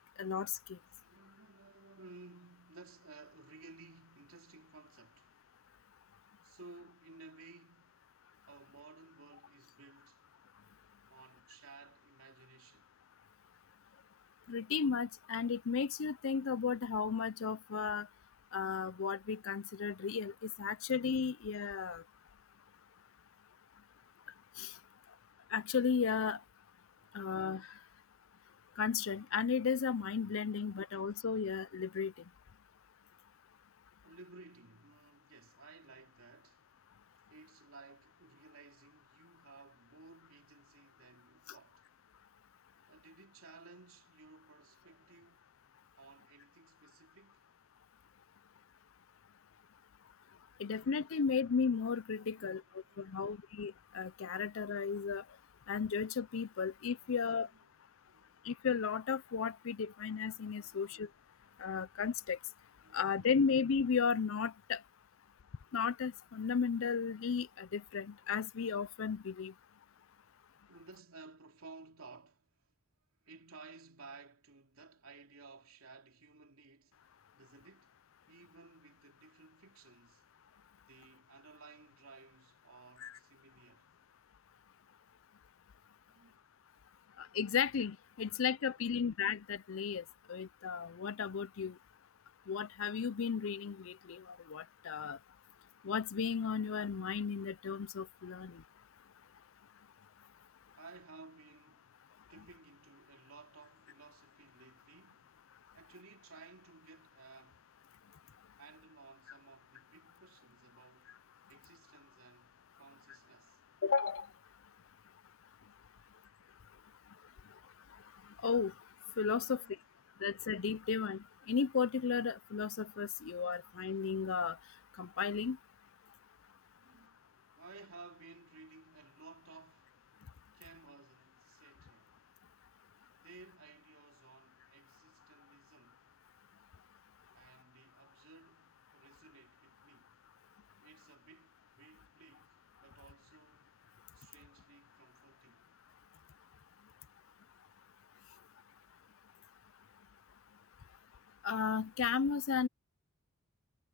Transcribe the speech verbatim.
uh, not skills. Hmm, that's a really interesting concept. So, in a way, our modern world is built on shared imagination. Pretty much, and it makes you think about how much of uh, uh, what we consider real is actually uh, actually uh, uh, constant, and it is a mind blending but also uh, liberating. Liberating. Hmm, yes, I like that. It's like realizing you have more agency than you thought. Uh, did it challenge your perspective on anything specific? It definitely made me more critical of how we uh, characterize uh, and judge a people. If you if a lot of what we define as in a social uh, context, uh, then maybe we are not not as fundamentally uh, different as we often believe. That's a profound thought. It ties back to that idea of shared human needs, doesn't it? Even with the different fictions, the underlying drives are similar. Exactly. It's like a peeling back that layers with uh, what about you? What have you been reading lately, or what uh, what's being on your mind in the terms of learning? I have been dipping into a lot of philosophy lately, actually trying to get a handle on some of the big questions about existence and consciousness. Oh, philosophy. That's a deep dive. Any particular philosophers you are finding uh, compiling? I have been reading a lot of Camus and Sartre. Their ideas on existentialism and the absurd resonate with me. It's a bit ble- bleak, but also strangely comforting. Uh, Camus and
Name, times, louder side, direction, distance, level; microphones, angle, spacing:
voice 1, 0.2-0.8 14.5-18.1 18.5-22.0 24.6-24.7 25.5-26.4 27.1-27.7 28.8-32.1 50.6-52.6 53.0-55.2 55.7-57.5 58.5-61.1 61.6-62.4 62.9-64.8 65.7-69.5 83.0-83.2 87.2-90.0 90.3-91.7 92.5-95.2 95.8-98.6 113.8-114.3 118.4-118.7 119.2-119.6 120.2-124.6 125.0-125.6 151.4-152.7, left 6 dB, 70° left, 0.5 m, -34 dB
voice 2, 1.0-5.4 6.4-8.0 8.5-10.2 11.1-12.9 26.9-27.3 34.0-36.6 37.3-41.9 42.9-45.4 45.9-47.4 50.5-50.6 52.2-53.3 56.9-57.7 58.0-58.4 60.6-61.1 62.8-63.3 70.7-72.7 73.2-77.0 77.3-77.9 78.3-80.3 80.9-83.9 86.1-86.4 88.3-89.1 100.7-102.0 102.3-105.3 105.7-107.7 108.6-111.1 111.5-113.6 115.9-116.1 119.4-119.9 126.8-130.0 130.5-132.1 133.2-136.0 137.3-140.1 140.8-142.6 142.8-143.7 144.1-145.6, right 3 dB, 90° right, 2.8 m, -57 dB
head